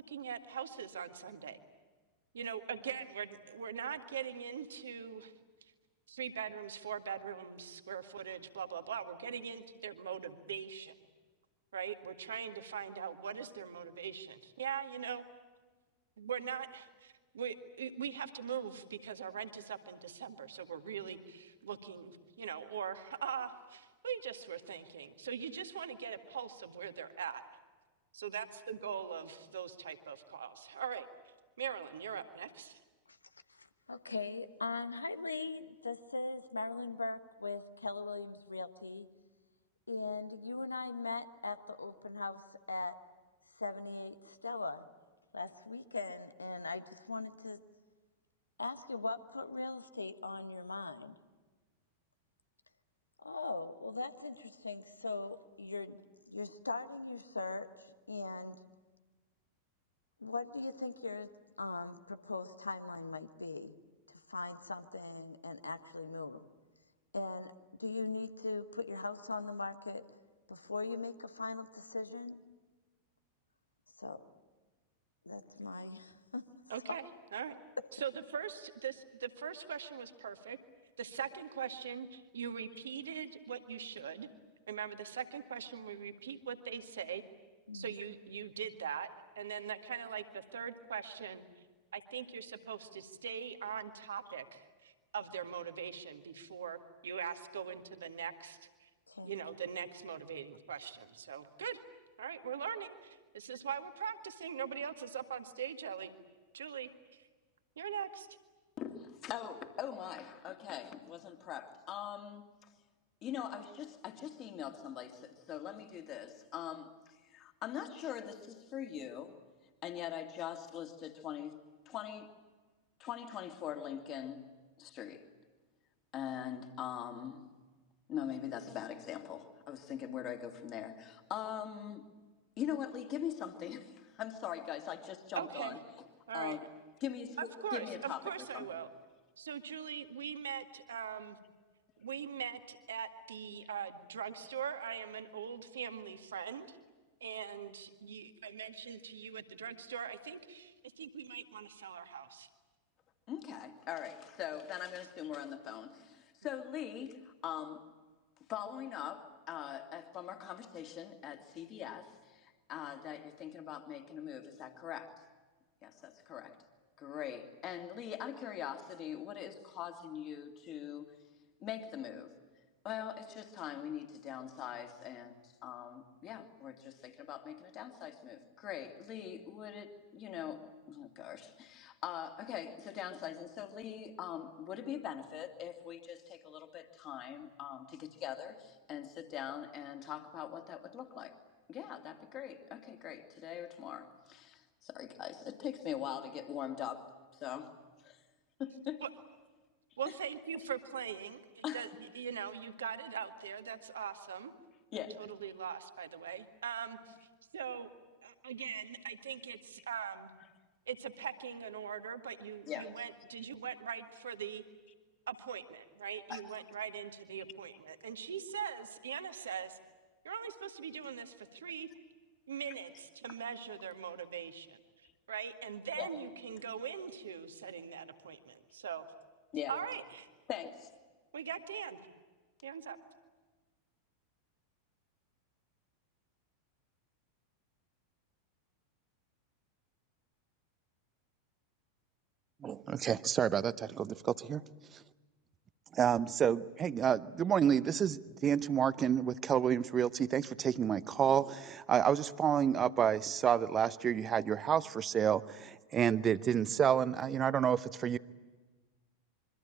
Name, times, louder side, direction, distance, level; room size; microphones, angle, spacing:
voice 1, 0.0-1.6 2.3-5.3 6.1-10.9 11.7-14.3 14.6-15.2 16.2-27.4 28.2-31.1 31.6-32.8 76.7-77.0 77.3-77.6 77.9-80.6 81.0-84.3 84.7-87.2 87.7-89.1 89.4-91.4 91.9-98.9 99.2-101.8 102.2-106.1 106.5-107.3 107.8-108.3 135.4-135.8 136.3-136.6 137.4-138.9 139.4-141.4 142.0-146.8 147.2-152.5 199.0-199.1 200.0-204.5 205.2-207.2 207.5-207.9 208.2-210.3 210.9-214.6 215.3-219.8 220.2-221.9 222.5-224.8 225.3-229.0 229.7-230.3 231.3-232.0 232.6-233.0, right 8 dB, 65° right, 1.9 m, -41 dB
voice 2, 33.5-39.1 39.9-42.9 43.6-44.9 45.3-47.6 48.6-51.2 53.2-56.0 56.3-58.6 60.2-61.3 61.6-63.7 64.1-66.4 67.1-67.5 67.8-70.0 70.5-72.4 74.0-74.2 75.2-76.4 76.9-77.0 87.7-88.0 99.1-99.4, left 3 dB, 80° left, 1.3 m, -40 dB
voice 3, 108.8-112.7 113.2-119.4 119.8-122.3 123.0-124.5 124.8-125.2 126.1-127.5 128.1-132.1 132.6-135.8 136.3-136.6 137.0-138.7 143.6-143.7 153.3-157.9 158.5-165.1 165.8-166.6 167.0-171.1 171.6-172.3 172.8-191.4 191.7-197.7 198.0-198.2 198.6-199.0 200.0-200.2 201.6-201.9 204.9-205.3 212.7-213.0 216.3-216.4 226.0-226.1 229.5-229.8 230.5-230.9, left 10 dB, 35° left, 2.9 m, -42 dB
voice 4, 242.6-244.6 245.9-258.2, right 8 dB, 25° right, 0.9 m, -29 dB
26.5 x 24.5 x 8.9 m
figure-of-eight pair, 90°, 0 cm